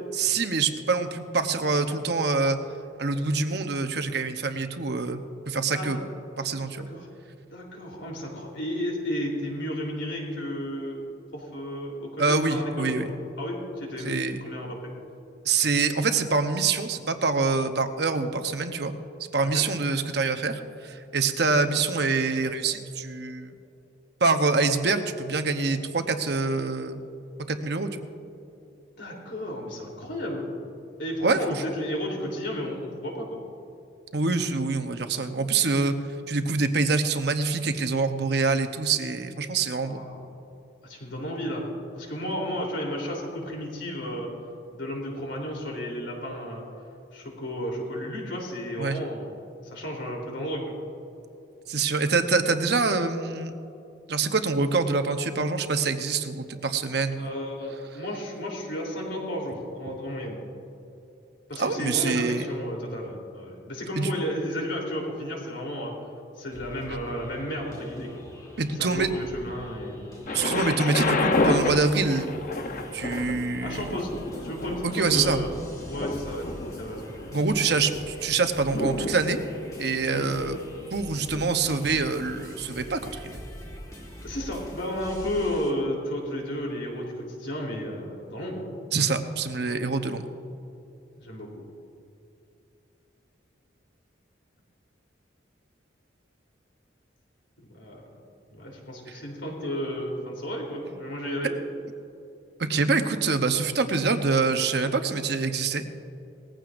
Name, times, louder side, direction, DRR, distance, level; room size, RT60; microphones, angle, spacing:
voice 1, 0.2-2.6 3.0-6.0 6.4-6.9 12.2-13.1 14.0-14.4 15.4-18.9 19.3-23.5 24.2-27.0 27.5-28.0 31.2-31.6 34.1-36.0 36.3-40.0 48.8-49.0 51.7-53.5 54.1-57.3 61.6-62.4 64.0-64.1 68.6-69.1 70.3-72.3 72.9-74.0 74.8-75.5 77.3-79.4 79.8-80.6 80.9-83.4 88.9-90.3 99.6-99.8 102.6-105.8, right 4 dB, 55° right, 7 dB, 0.9 m, -25 dB
voice 2, 5.7-6.0 6.8-7.1 7.5-11.0 11.3-13.1 13.4-14.8 19.4-19.6 29.0-30.5 31.0-33.4 39.8-40.3 40.8-41.7 41.9-44.3 44.7-46.6 47.1-49.3 49.6-50.6 57.1-60.4 61.5-65.9 66.4-68.2 68.8-70.0 73.6-74.1 74.4-75.5 75.9-76.5 76.8-77.1 80.1-80.3 84.2-88.7 91.2-91.5 97.7-98.0 98.5-101.5, equal, 75° left, -1 dB, 3.4 m, -33 dB
sound 1, 66.5-85.7, equal, 20° left, 1.9 m, -43 dB
Thunder, 70.3-82.1 82.9-83.0, left 2 dB, 45° left, 0.8 m, -31 dB
19.5 x 15.0 x 2.6 m, 2.8 s
head